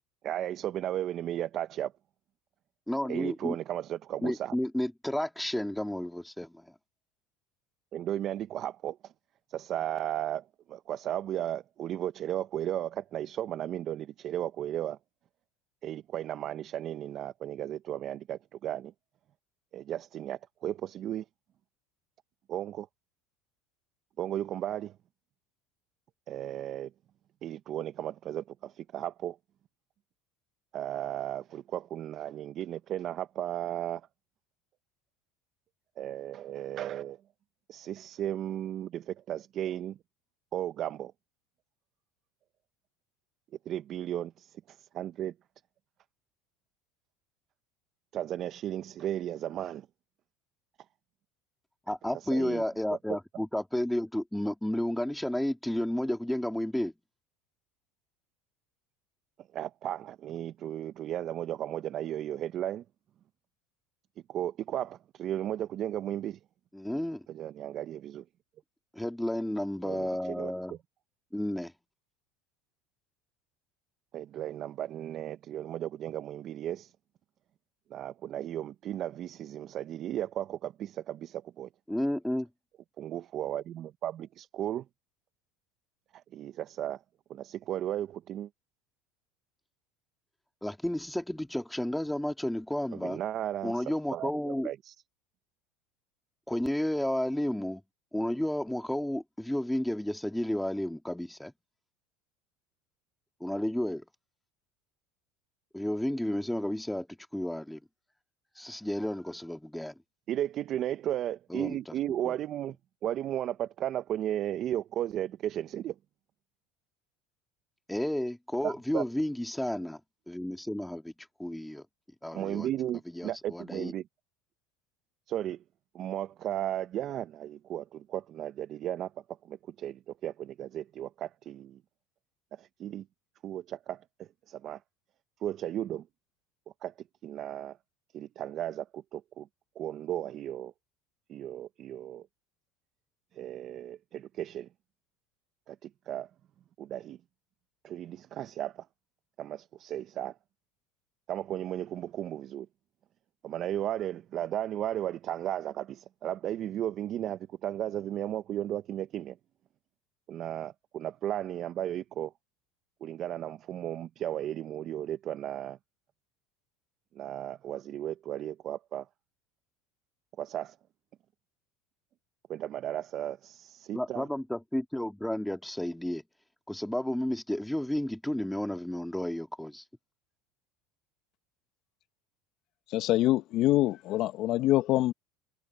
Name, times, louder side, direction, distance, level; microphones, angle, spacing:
voice 1, 0.2-1.9 3.1-4.5 7.9-9.1 9.5-15.0 15.8-18.9 19.7-21.2 22.5-22.9 24.2-24.9 26.3-26.9 27.4-29.4 30.7-34.0 36.0-37.2 37.7-40.0 40.5-41.1 43.6-45.3 48.1-49.9 52.1-52.6 59.5-62.8 64.3-66.4 67.3-68.2 69.8-70.8 74.1-76.9 77.9-81.7 83.0-84.8 86.3-87.0 87.3-88.5 92.9-94.9 110.3-112.8 113.0-115.9 118.6-119.0 122.3-124.0 125.3-125.6 125.9-129.1 129.4-131.8 132.5-133.0 133.4-134.8 135.4-136.1 136.8-136.9 137.2-137.8 138.1-139.5 139.7-140.7 141.3-142.3 143.3-144.7 145.7-146.3 146.8-147.2 147.8-148.9 149.4-150.4 151.3-152.7 153.4-159.4 160.3-162.3 163.0-165.8 167.1-169.1 170.4-170.8 172.5-174.3, right 11 dB, 50° right, 1.2 m, -35 dB
voice 2, 2.9-3.6 4.2-6.7 51.9-56.9 66.7-67.2 68.9-70.8 71.3-71.7 81.9-82.5 90.6-93.2 93.6-94.7 96.5-97.8 98.1-101.5 103.4-104.0 105.7-107.1 107.3-107.8 108.6-109.9 111.5-111.8 112.2-112.4 117.9-120.0 120.3-121.1 121.4-121.8 122.2-122.7 123.1-123.9 173.9-176.2 176.7-179.8, left 1 dB, 5° left, 2.7 m, -32 dB
voice 3, 182.9-185.1, left 15 dB, 60° left, 1.7 m, -25 dB
supercardioid pair, 90°, 0 cm